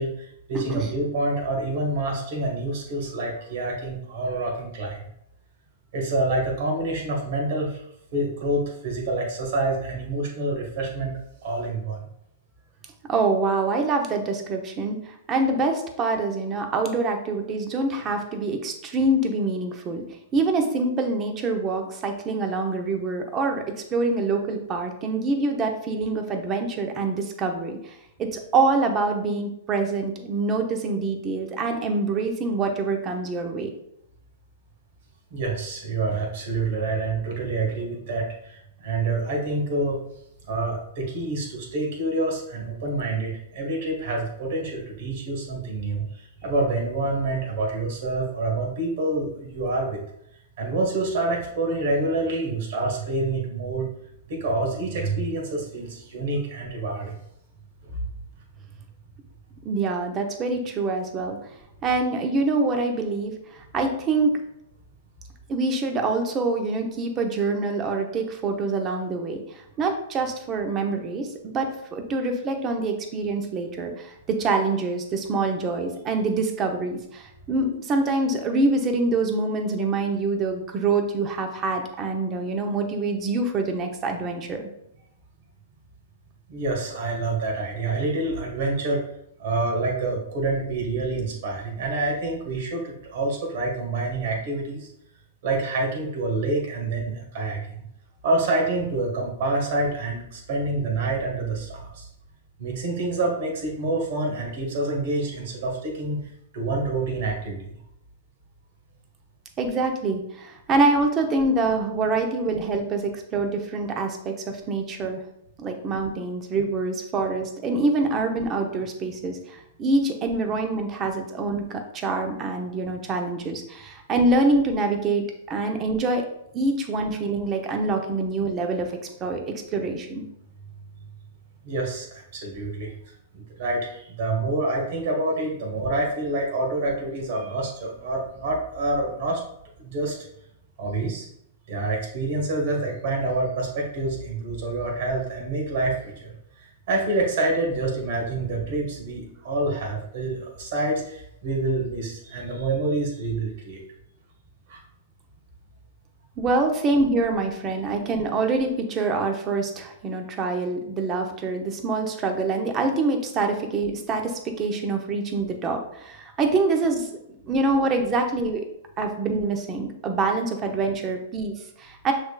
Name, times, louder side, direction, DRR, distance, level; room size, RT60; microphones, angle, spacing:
voice 1, 0.0-5.0 5.9-7.8 8.1-11.1 11.4-12.0 35.3-40.0 40.5-50.0 50.6-53.9 54.3-57.1 57.8-58.0 86.5-89.0 89.4-94.9 95.4-97.8 98.2-102.1 102.6-106.2 106.5-107.7 131.6-132.9 133.3-139.4 139.8-140.1 140.8-141.3 141.7-153.8 154.7-154.8, right 2 dB, 60° right, -1 dB, 1.5 m, -27 dB
voice 2, 0.5-0.9 13.1-20.0 20.3-23.6 23.9-33.7 59.6-61.5 61.8-64.3 65.5-84.7 109.6-115.2 115.6-126.3 126.5-130.2 156.4-167.2 167.4-168.7 169.0-172.1, right 3 dB, 30° right, 4 dB, 0.8 m, -25 dB
6.1 x 3.3 x 2.4 m, 0.77 s
hypercardioid pair, 120°, 0 cm